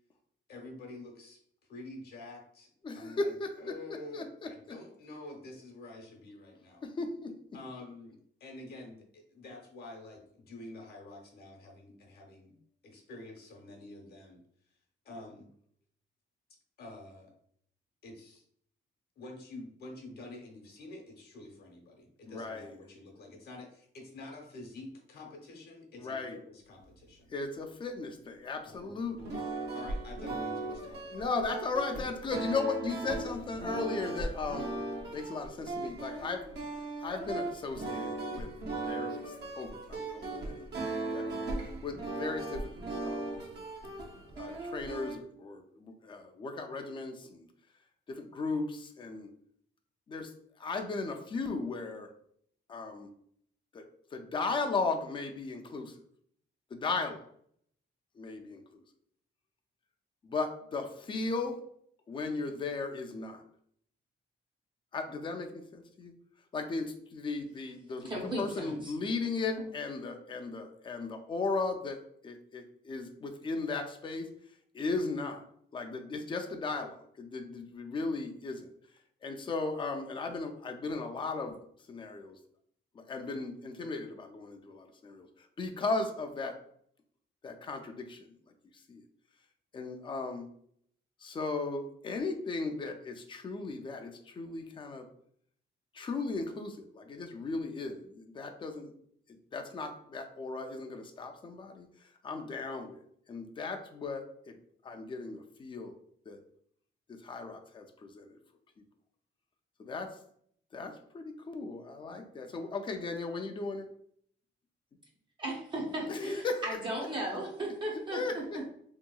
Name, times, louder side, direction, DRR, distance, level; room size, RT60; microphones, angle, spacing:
voice 1, 0.5-1.4 1.7-6.8 7.5-12.6 12.8-14.4 15.0-15.5 16.8-17.3 18.0-18.4 19.2-27.3 28.6-29.2 29.7-31.3, left 2 dB, 55° left, 1 dB, 0.8 m, -48 dB
voice 2, 2.8-3.5 4.1-4.8 6.8-7.3 22.3-22.7 26.0-26.4 27.3-29.4 31.1-34.7 35.1-36.4 37.0-38.5 38.8-40.7 41.1-41.4 41.8-42.8 43.0-43.4 44.4-47.5 48.1-49.3 50.1-50.3 50.6-52.1 52.7-53.1 53.7-53.8 54.1-55.9 56.7-57.2 58.2-58.6 60.2-61.5 62.1-63.4 64.9-66.1 66.5-68.1 68.4-74.3 74.7-75.4 75.7-78.7 79.2-81.6 81.9-82.4 83.1-85.3 85.6-86.5 87.4-88.3 88.9-89.0 89.7-90.5 91.2-95.1 95.9-98.9 99.5-101.9 102.2-103.0 103.3-104.6 104.8-106.0 106.3-106.4 107.1-108.4 109.8-110.1 110.7-113.9 116.1-116.6 118.1-118.6, left 3 dB, 25° left, 4 dB, 0.4 m, -36 dB
Light jazz, 29.1-45.2, right 2 dB, 60° right, 0.7 m, -38 dB
voice 3, 68.0-68.9 115.4-118.4, right 1 dB, 25° right, -2 dB, 0.5 m, -36 dB
3.4 x 2.8 x 2.3 m, 0.65 s
cardioid pair, 175°, 19 cm